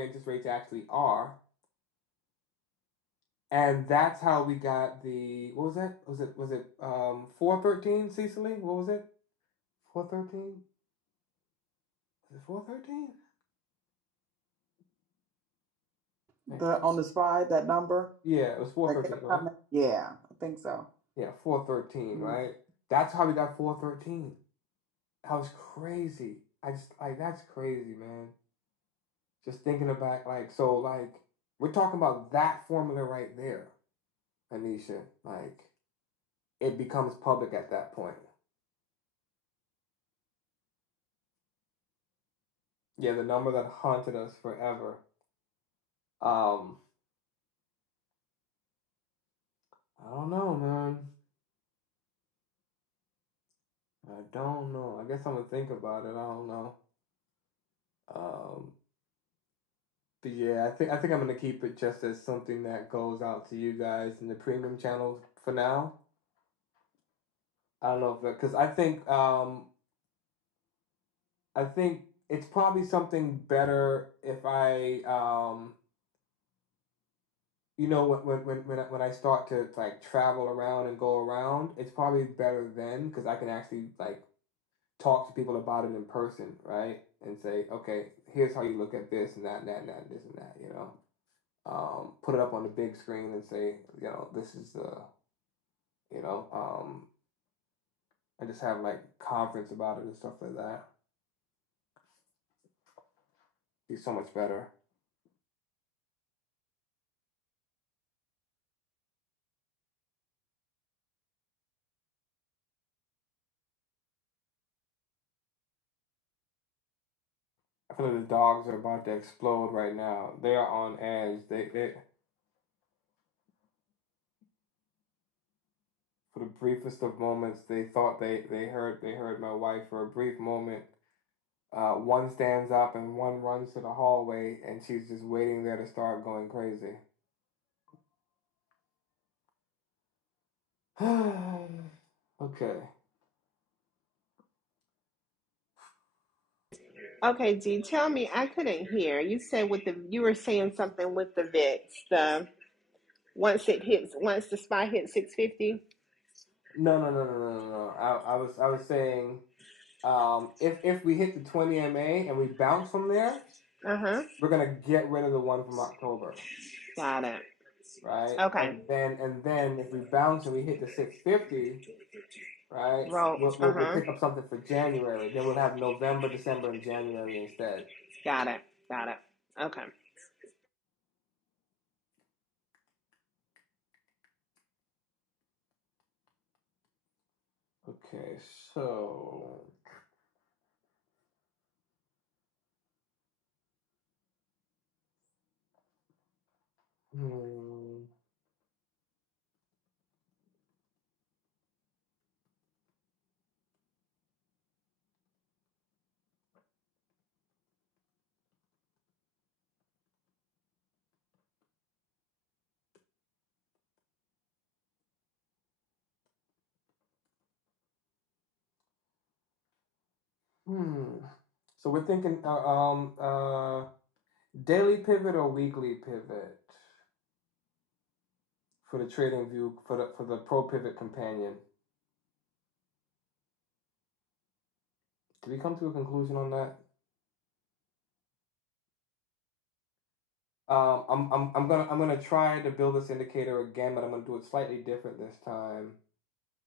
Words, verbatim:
interest rates actually are. And that's how we got the, what was that? Was it, was it um, four thirteen, Cecily? What was it? four thirteen? Was it four thirteen? The on the slide, that number? Yeah, it was four thirteen. Like right? Yeah, I think so. Yeah, four thirteen, mm-hmm. right? That's how we got four thirteen. That was crazy. I just, like, that's crazy, man. Just thinking about, like, so, like, we're talking about that formula right there, Anisha. Like, it becomes public at that point. Yeah, the number that haunted us forever. Um, I don't know, man. I don't know. I guess I'm gonna think about it. I don't know. Um, but yeah, I think I think I'm gonna keep it just as something that goes out to you guys in the premium channels for now. I don't know if because I think um, I think it's probably something better if I um. You know, when when when when I start to like travel around and go around, it's probably better then because I can actually like talk to people about it in person, right? And say, okay, here's how you look at this and that and that and that and this and that, you know. Um, put it up on the big screen and say, you know, this is the, you know, um, and just have like conference about it and stuff like that. Be so much better. I feel like the dogs are about to explode right now. They are on edge. They, they for the briefest of moments, they thought they, they heard they heard my wife for a brief moment. Uh, one stands up and one runs to the hallway, and she's just waiting there to start going crazy. Okay. Okay, Dee, tell me, I couldn't hear. You said with the, you were saying something with the V I X, the, once it hits, once the S P Y hits six fifty? No, no, no, no, no, no, no. I, I was, I was saying, um, if, if we hit the twenty M A and we bounce from there, uh-huh. we're going to get rid of the one from October. Got it. Right? Okay. And then, and then if we bounce and we hit the six fifty, right? Well, we'll, we'll, uh-huh. we'll pick up something for January. Then we'll have November, December, and January instead. Got it. Got it. Okay. Okay, so hmm. Hmm. So we're thinking uh, um uh daily pivot or weekly pivot for the trading view for the for the Pro Pivot Companion. Did we come to a conclusion on that? Um, I'm I'm I'm gonna I'm gonna try to build this indicator again, but I'm gonna do it slightly different this time.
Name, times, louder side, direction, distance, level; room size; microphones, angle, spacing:
voice 1, 0.0-1.3 3.5-9.0 9.9-10.6 12.3-13.1 16.5-16.6 18.3-19.4 21.2-22.6 22.9-24.3 25.2-26.3 26.6-28.3 29.5-31.1 31.6-33.6 34.5-35.5 36.6-38.2 43.0-45.0 46.2-46.7 50.0-51.1 54.1-56.7 58.1-58.7 60.2-65.2 65.5-65.9 67.8-69.6 71.5-72.0 72.3-75.7 77.8-84.2 85.0-90.9 91.7-95.1 96.1-97.0 98.4-100.8 103.9-104.7 117.9-121.9 126.4-130.8 131.7-137.0 141.0-141.9 142.4-142.9 145.8-145.9 156.7-159.4 160.0-163.6 164.4-166.4 168.0-171.8 172.7-173.1 173.4-177.8 188.0-189.6 189.9-190.0 197.1-198.1 220.7-221.3 221.8-223.9 224.5-226.8 228.9-231.6 235.4-236.7 240.7-245.9, left 8 dB, 50° left, 0.7 m, -31 dB
voice 2, 16.5-18.1 18.9-19.0 19.3-20.8 22.1-22.3, right 4 dB, 20° right, 0.8 m, -30 dB
voice 3, 147.0-152.5 153.4-155.8 163.8-164.3 166.4-167.5 168.4-168.7 170.9-171.0 172.1-172.5 173.1-174.0 175.4-175.5 176.2-176.3 176.9-177.4 177.9-178.6 178.9-179.2 179.6-179.9, equal, ahead, 0.4 m, -30 dB
7.2 x 2.6 x 5.6 m
hypercardioid pair, 110°, 9 cm